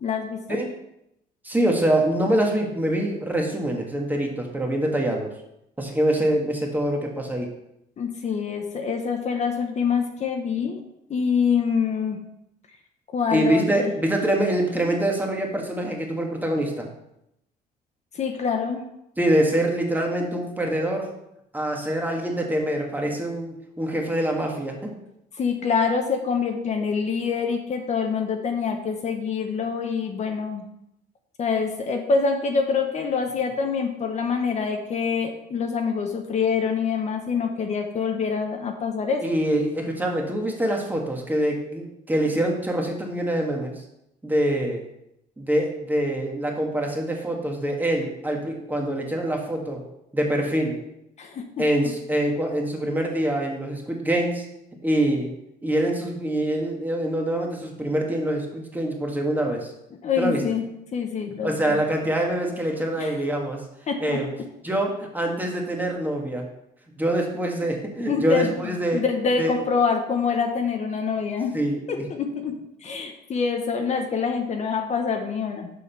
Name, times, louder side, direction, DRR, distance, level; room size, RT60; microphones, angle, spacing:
voice 1, 0.0-0.6 8.0-10.8 11.1-12.2 13.1-13.9 18.1-18.8 25.4-30.6 31.4-39.2 51.2-51.4 60.0-60.6 60.9-61.8 63.0-63.2 63.9-64.2 68.0-71.5 71.9-72.6 72.8-75.7, left 5 dB, 40° left, 4 dB, 1.0 m, -25 dB
voice 2, 1.4-5.3 5.8-7.5 13.3-16.9 19.2-21.1 21.5-24.9 39.2-43.7 44.2-44.8 45.4-49.8 50.1-50.8 51.6-54.4 54.8-55.3 55.6-59.7 60.2-60.4 61.4-63.6 64.0-64.3 64.6-66.5 66.9-69.0 69.4-69.6 71.5-72.0, right 1 dB, 10° right, 1 dB, 1.5 m, -25 dB
6.6 x 4.9 x 5.6 m, 0.82 s
cardioid pair, 110°, 17 cm